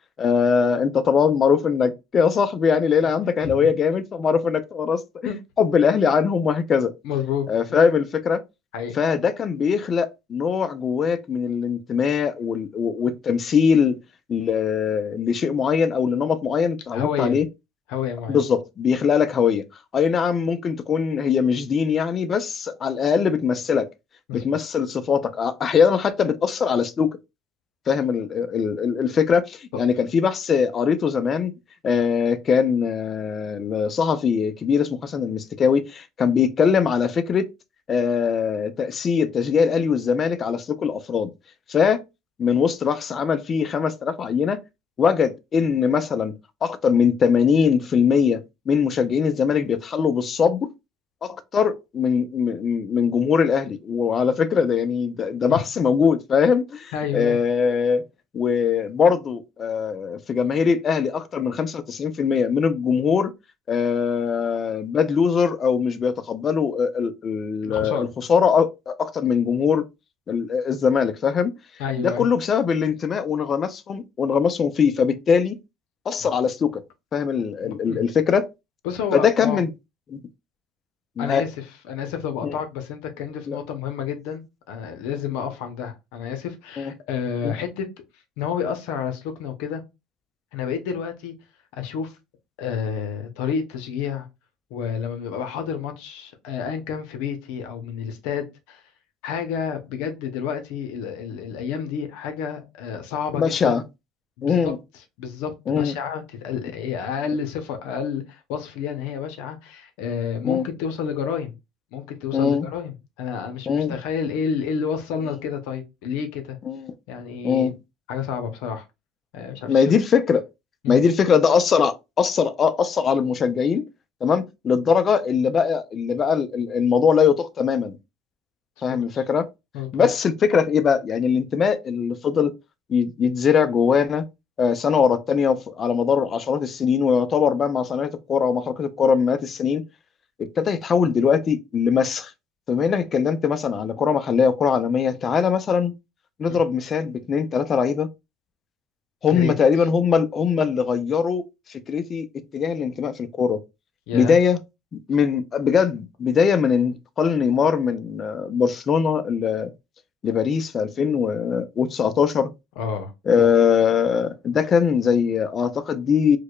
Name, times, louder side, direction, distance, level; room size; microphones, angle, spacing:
voice 1, 0.2-5.0 5.6-6.9 7.5-8.4 8.9-14.0 14.3-17.5 18.3-19.6 19.9-23.9 24.3-27.2 27.9-31.5 31.8-37.5 37.9-41.3 41.7-42.0 42.4-44.6 45.0-46.3 46.6-50.7 51.2-58.0 58.3-63.3 63.7-69.8 70.3-71.5 71.9-75.6 76.1-76.8 77.1-78.5 79.1-79.7 80.1-80.2 81.2-81.4 82.4-82.5 83.5-83.6 86.8-86.9 87.4-87.5 103.3-103.8 104.4-104.8 105.7-106.0 110.4-110.6 112.3-112.7 113.7-114.0 116.7-116.9 117.4-117.7 119.7-120.4 120.9-123.8 124.2-128.0 128.8-129.5 129.9-132.5 132.9-134.3 134.6-139.8 140.4-142.3 142.7-145.9 146.4-148.1 149.2-151.4 151.7-152.3 152.5-153.6 154.1-154.6 154.9-159.7 160.2-162.5 163.3-166.4, left 6 dB, 35° left, 0.4 m, -21 dB
voice 2, 7.0-7.5 8.7-9.0 16.9-17.3 17.9-18.4 24.3-24.4 55.5-55.6 56.9-57.4 67.6-68.1 71.8-72.3 77.6-78.0 78.8-79.6 81.2-81.5 81.9-87.9 88.4-89.8 90.5-91.3 91.8-92.1 92.6-94.3 94.7-98.8 99.2-103.8 104.4-104.7 105.2-111.5 111.9-116.6 117.1-117.7 118.1-118.8 119.3-119.9 120.8-121.0 128.9-129.2 129.7-130.1 146.5-146.6 149.3-149.5 154.1-154.4 162.8-163.5, left 7 dB, 75° left, 0.7 m, -29 dB
4.6 x 2.2 x 2.3 m
cardioid pair, 125°, 0 cm